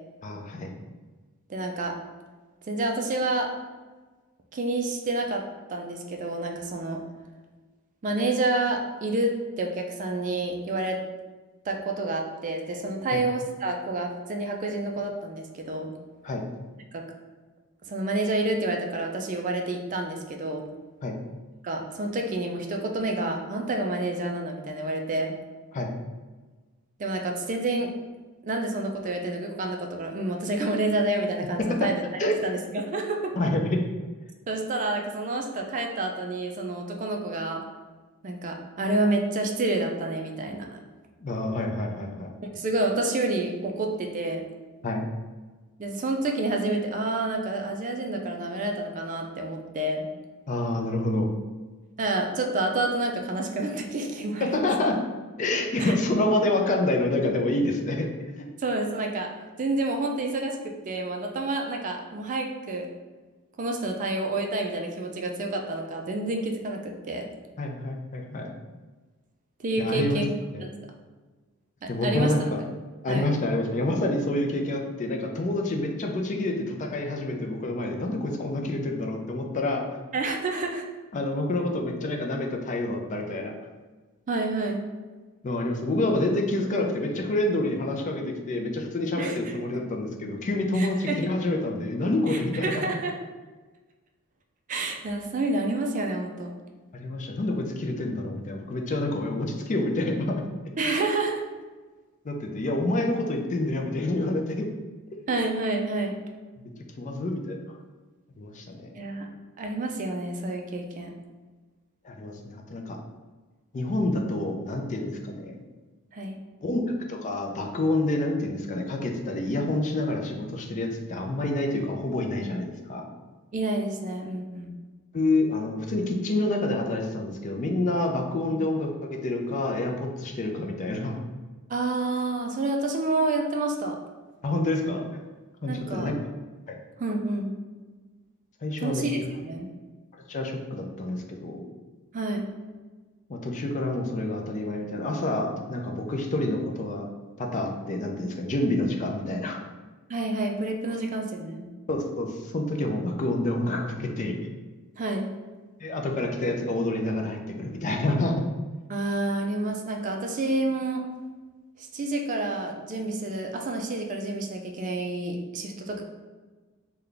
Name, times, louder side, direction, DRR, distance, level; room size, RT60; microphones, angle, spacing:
voice 1, 0.2-0.7 13.1-13.2 16.2-16.4 21.0-21.2 25.7-25.9 32.2-32.3 33.3-33.6 41.2-42.3 44.8-45.1 50.5-51.3 54.5-54.9 55.4-58.1 58.4-58.5 67.6-68.5 69.8-70.2 70.5-70.7 71.9-72.6 73.0-79.8 81.1-83.5 85.4-92.8 96.9-100.4 102.2-104.7 106.6-106.7 107.0-107.6 108.4-108.9 112.0-113.0 113.7-115.6 116.6-116.8 117.1-123.0 125.1-131.2 134.4-135.0 135.6-136.3 136.7-136.8 138.6-139.0 140.3-141.6 143.3-147.1 147.4-149.6 151.9-154.4 155.8-158.4, left 2 dB, 35° left, 2 dB, 0.4 m, -28 dB
voice 2, 1.5-1.9 2.7-3.5 4.5-5.4 5.7-7.0 8.0-9.3 9.6-11.0 11.7-15.9 16.9-17.0 17.8-20.6 21.6-25.3 27.0-27.9 28.4-31.9 32.2-33.3 34.5-37.6 38.2-40.8 42.5-44.4 45.8-50.0 52.0-54.5 55.8-55.9 58.6-59.3 59.6-60.6 60.8-62.9 63.6-67.2 69.6-70.3 70.6-70.7 71.8-72.3 73.1-73.3 80.1-80.8 84.3-84.8 89.2-89.6 90.7-91.2 92.3-93.2 94.7-96.5 100.8-101.4 105.3-106.1 108.9-109.3 109.6-111.1 116.1-116.4 123.5-124.7 128.5-128.6 131.7-134.0 135.7-136.1 137.0-137.5 138.8-139.7 142.1-142.5 150.1-151.7 155.0-155.3 158.9-161.0 161.8-166.0, right 2 dB, 35° right, 2 dB, 0.3 m, -29 dB
3.8 x 2.2 x 3.3 m, 1.3 s
head